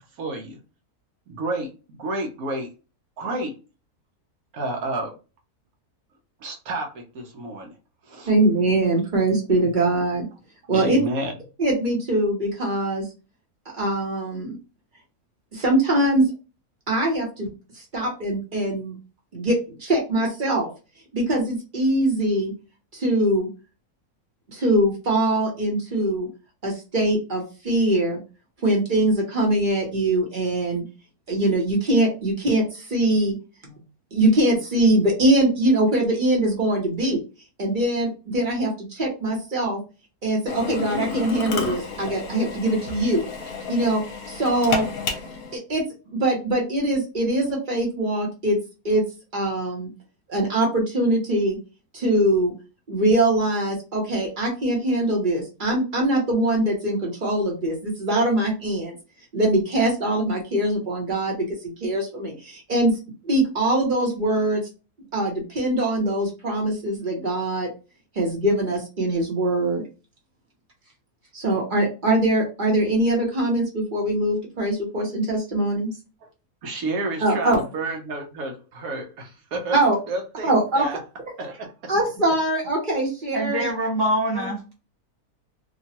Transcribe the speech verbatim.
for you. Great, great, great, great uh, uh, topic this morning. Amen. Praise be to God. Well, Amen. It hit me too because um, sometimes I have to stop and, and get check myself because it's easy to to fall into a state of fear when things are coming at you and you know you can't you can't see you can't see the end, you know, where the end is going to be. And then then I have to check myself and say, okay, God, I can't handle this. I got I have to give it to you. You know, so it, it's but but it is it is a faith walk. It's it's um an opportunity to realize, okay, I can't handle this. I'm I'm not the one that's in control of this. This is out of my hands. Let me cast all of my cares upon God because he cares for me. And speak all of those words, uh, depend on those promises that God has given us in his word. So are are there are there any other comments before we move to praise reports and testimonies? Sherry's oh, trying oh. to burn her her her. Oh, her oh, oh. I'm sorry. Okay, Sherry. And then Ramona.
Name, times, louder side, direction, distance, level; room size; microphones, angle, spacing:
voice 1, 0.2-0.6 1.3-2.7 3.2-3.5 4.5-5.2 6.4-7.7 8.1-8.3 10.7-11.3 76.6-79.8 80.1-81.0 81.4-81.9, right 2 dB, 70° right, 1.2 m, -30 dB
voice 2, 8.3-10.2 10.7-11.0 11.6-13.1 13.7-14.6 15.5-16.3 16.9-18.9 19.3-19.5 19.8-20.7 21.1-22.5 22.9-23.5 24.5-26.3 26.6-28.2 28.6-30.8 31.3-33.4 33.6-33.8 34.1-37.2 37.6-39.8 40.2-43.2 43.7-44.0 44.3-44.8 45.7-45.8 46.1-48.6 48.8-49.0 49.3-49.9 50.3-51.6 51.9-52.5 52.9-59.0 59.3-63.0 63.2-64.6 65.1-67.7 68.1-69.8 71.3-75.9 77.2-77.6 79.7-80.0 80.4-80.9 81.9-83.6 84.4-84.5, right 1 dB, 35° right, 1.0 m, -22 dB
Drill, 40.5-45.5, left 5 dB, 65° left, 1.0 m, -31 dB
voice 3, 83.3-84.6, equal, 20° left, 0.7 m, -24 dB
3.0 x 2.3 x 2.8 m
omnidirectional pair, 1.6 m